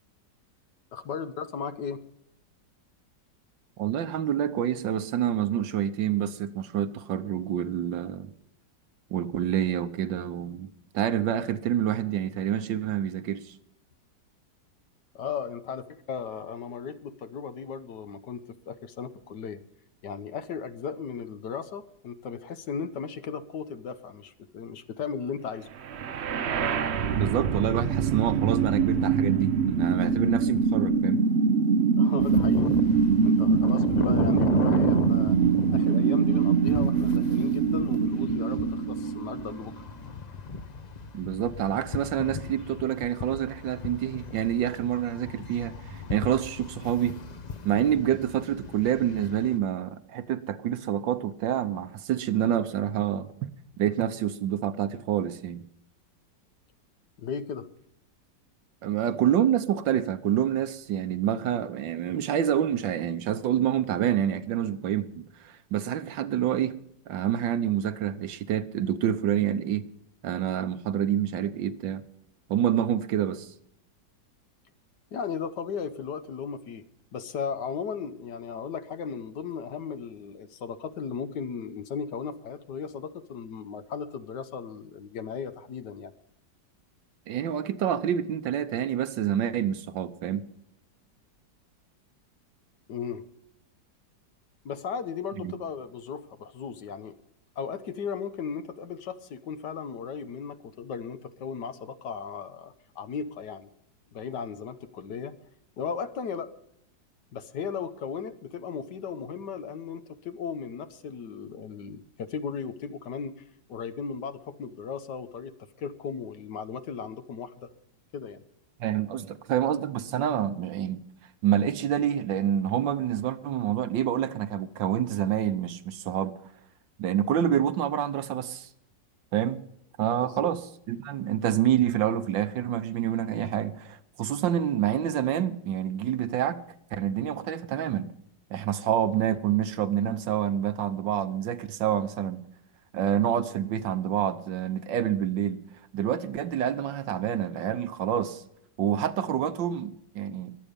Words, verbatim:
اخبار الدراسه معاك ايه؟ والله الحمد لله كويسة، بس أنا مزنوق شويتين بس في مشروع التخرج وال... والكلية وكده و... أنت عارف بقى آخر ترم الواحد يعني تقريبا شبه ما بيذاكرش. اه انت على فكره، انا مريت بالتجربه دي برضو لما كنت في اخر سنه في الكليه. يعني اخر اجزاء من الدراسه انت بتحس ان انت ماشي كده بقوه الدفع، مش بت... مش بتعمل اللي انت عايزه. بالظبط والله الواحد حاسس إن هو خلاص بقى أنا كبرت على الحاجات دي. أنا بعتبر نفسي متخرج، فاهم؟ اه ده حقيقي. انت خلاص بتبقى يعني بتبقى هي ال- اخر ايام دي بنقضيها واحنا زهقانين جدا وبنقول يا رب تخلص النهارده قبل بكره. بالظبط، على عكس مثلا ناس كتير بتقعد تقول لك يعني خلاص الرحلة هتنتهي، يعني دي آخر مرة هذاكر فيها، يعني خلاص أشوف صحابي. مع إني بجد فترة الكلية بالنسبة لي ما حتة تكوين الصداقات وبتاع ما حسيتش إن أنا بصراحة لقيت نفسي وسط الدفعة بتاعتي خالص يعني. ليه كده؟ ما كلهم ناس مختلفة، كلهم ناس يعني دماغها، يعني مش عايز أقول مش عايز يعني مش عايز أقول دماغهم تعبان، يعني أكيد أنا مش بقيمهم. بس عارف الحد اللي هو إيه، أهم حاجة عندي المذاكرة، الشيتات، الدكتور الفلاني قال إيه، أنا المحاضرة دي مش عارف إيه بتاع. هم دماغهم في كده بس. يعني ده طبيعي في الوقت اللي هم فيه، بس عموما يعني اقول لك حاجه من ضمن اهم ال- الصداقات اللي ممكن الانسان يكونها في حياته هي صداقه مرحله الدراسه الجامعيه تحديدا يعني. يعني هو أكيد طبعا قريب اتنين تلاتة يعني، بس زمايل مش صحاب، فاهم؟ امم بس عادي، دي برضو بتبقى بظروفها بحظوظ يعني. اوقات كتيره ممكن ان انت تقابل شخص يكون فعلا قريب منك وتقدر ان انت تكون معاه صداقه ع- عميقه يعني، بعيد عن زمانه الكليه. واوقات تانية لا، بس هي لو اتكونت بتبقى مفيدة ومهمة لأن انتوا بتبقوا من نفس الكاتيجوري وبتبقوا كمان قريبين من بعض بحكم الدراسة وطريقة تفكيركم والمعلومات اللي عندكم واحدة كده يعني. فاهم قصدك فاهم قصدك بس انا يعني ما لقيتش ده ليه، لان هما بالنسبه لهم الموضوع ليه، بقول لك انا كو- كونت زمايل مش مش صحاب، لان كل اللي بيربطنا عباره عن دراسه بس، فاهم؟ بالظبط. فخلاص إذن انت زميلي في الاول وفي الاخر، ما فيش بيني وبينك اي حاجه. خصوصا ان مع ان زمان يعني الجيل بتاعك كان الدنيا مختلفه تماما. احنا صحاب، ناكل نشرب ننام سوا، نبات عند بعض، نذاكر سوا مثلا، آه، نقعد في البيت عند بعض، آه، نتقابل بالليل. دلوقتي بجد العيال دماغها تعبانه، العيال خلاص. وحتى خروجاتهم يعني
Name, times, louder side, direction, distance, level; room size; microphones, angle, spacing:
voice 1, 0.9-2.0 15.1-19.6 20.0-25.7 32.0-32.7 33.2-35.4 35.7-39.8 57.2-57.7 75.1-76.8 77.1-86.1 92.9-93.2 94.6-97.1 97.6-103.7 104.1-105.3 105.8-106.5 107.3-117.7 118.1-118.4 130.2-130.5, left 6 dB, 70° left, 1.5 m, -36 dB
voice 2, 3.8-8.3 9.1-10.7 10.9-13.5 27.2-31.2 41.1-47.2 47.6-53.3 53.8-55.6 58.8-66.8 67.1-69.8 70.2-72.0 72.5-73.5 87.3-90.4 95.4-95.5 118.8-121.0 121.4-126.4 127.0-128.7 129.3-129.6 130.0-130.6 130.9-136.6 136.9-138.1 138.5-142.4 142.9-145.6 145.9-148.4 148.8-150.6, right 10 dB, 85° right, 1.6 m, -27 dB
sound 1, 25.8-39.8, right 6 dB, 65° right, 0.6 m, -24 dB
sound 2, 32.2-49.6, left 4 dB, 40° left, 0.6 m, -36 dB
22.5 x 8.6 x 5.2 m
omnidirectional pair, 2.0 m